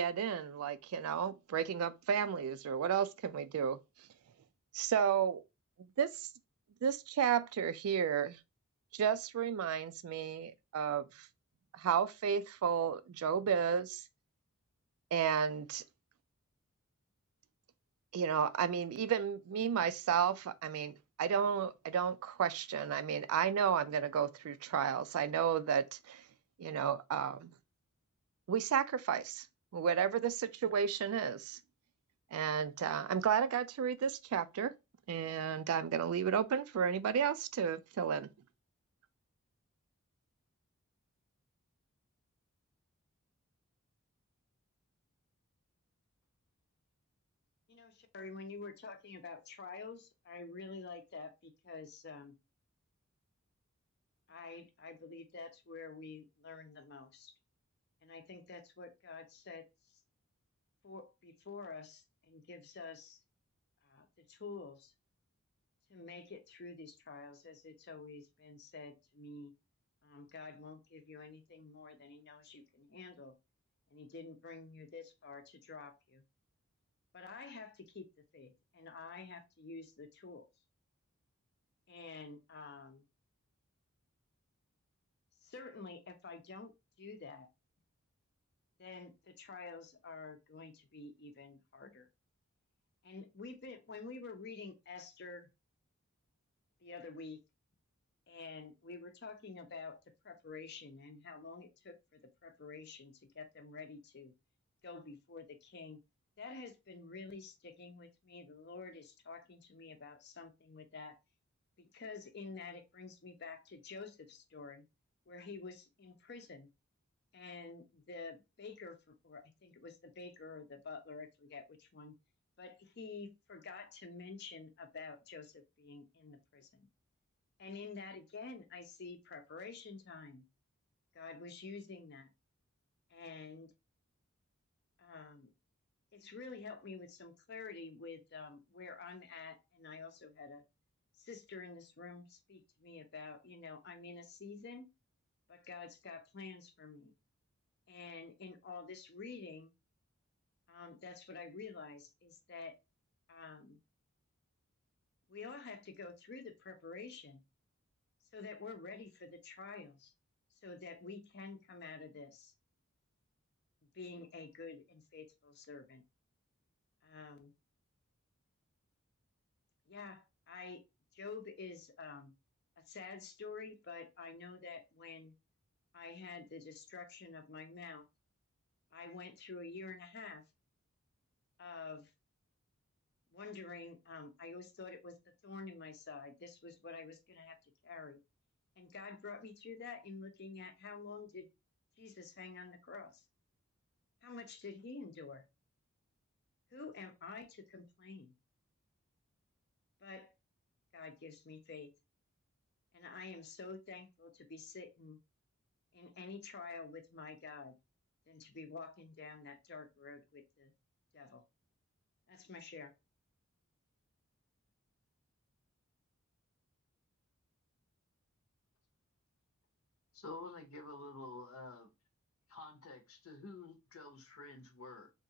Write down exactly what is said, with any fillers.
get in, like, you know, breaking up families, or what else can we do? So this this chapter here just reminds me of how faithful Job is. And, you know, I mean, even me, myself, I mean, I don't, I don't question. I mean, I know I'm going to go through trials. I know that, you know, um, we sacrifice whatever the situation is. And uh, I'm glad I got to read this chapter, and I'm going to leave it open for anybody else to fill in. You know, Sherry, when you were talking about trials, I really like that, because um, I I believe that's where we learn the most. And I think that's what God sets for, before us and gives us uh, the tools to make it through these trials. As it's always been said to me, um, God won't give you anything more than he knows you can handle. And he didn't bring you this far to drop you. But I have to keep the faith, and I have to use the tools. And um, certainly if I don't do that, then the trials are going to be even harder. And we've been, when we were reading Esther the other week, and we were talking about the preparation and how long it took for the preparation to get them ready to go before the king, that has been really sticking with me. The Lord is talking to me about something with that, because in that it brings me back to Joseph's story, where he was in prison. And the baker, for, or I think it was the baker or the butler, I forget which one, but he forgot to mention about Joseph being in the prison. And in that, again, I see preparation time. God was using that. And um, it's really helped me with some clarity with um, where I'm at. And I also had a sister in this room speak to me about, you know, I'm in a season, but God's got plans for me. And in all this reading, um, that's what I realized, is that um, we all have to go through the preparation so that we're ready for the trials, so that we can come out of this being a good and faithful servant. Um, yeah, I Job is um, a sad story, but I know that when I had the destruction of my mouth, I went through a year and a half of wondering, um, I always thought it was the thorn in my side. This was what I was going to have to carry. And God brought me through that in looking at how long did Jesus hang on the cross? How much did he endure? Who am I to complain? But God gives me faith. And I am so thankful to be sitting in any trial with my God than to be walking down that dark road with the devil. That's my share. So I want to give a little uh, context to who Job's friends were.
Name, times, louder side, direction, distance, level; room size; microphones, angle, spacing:
voice 1, 0.0-3.8 4.7-5.4 6.0-6.1 6.8-8.4 8.9-11.3 11.8-14.0 15.1-15.8 18.1-26.2 26.6-27.5 28.5-29.4 29.7-31.6 32.3-34.7 35.1-38.3, right 7 dB, 90° right, 0.4 m, -32 dB
voice 2, 47.7-52.4 54.3-57.3 58.0-60.0 60.8-63.2 63.8-64.9 65.9-69.5 70.0-73.4 73.9-76.2 77.1-78.1 78.3-80.5 81.9-83.1 85.4-86.7 87.0-87.5 88.8-92.1 93.0-95.5 96.8-97.4 98.3-100.0 100.2-104.3 104.8-106.0 106.4-111.2 111.8-114.9 115.3-116.7 117.3-122.1 122.6-126.9 127.6-130.5 131.1-132.3 133.1-133.7 135.0-135.5 136.1-140.6 141.2-144.9 145.5-147.1 147.9-149.7 150.7-152.8 153.3-153.8 155.3-157.4 158.3-160.1 160.6-162.5 163.9-166.0 167.0-167.5 169.9-170.8 171.1-172.3 172.8-175.3 175.9-178.1 178.9-180.4 181.6-182.1 183.3-185.2 185.4-188.2 188.8-191.5 192.0-193.2 194.2-195.5 196.7-198.3 200.0-200.3 200.9-201.9 202.9-205.2 205.9-207.8 208.3-210.7 211.1-211.4 212.3-212.9, left 4 dB, 50° left, 0.6 m, -49 dB
voice 3, 220.1-221.9 222.5-225.1, left 3 dB, 80° left, 0.9 m, -49 dB
3.5 x 2.4 x 2.7 m
head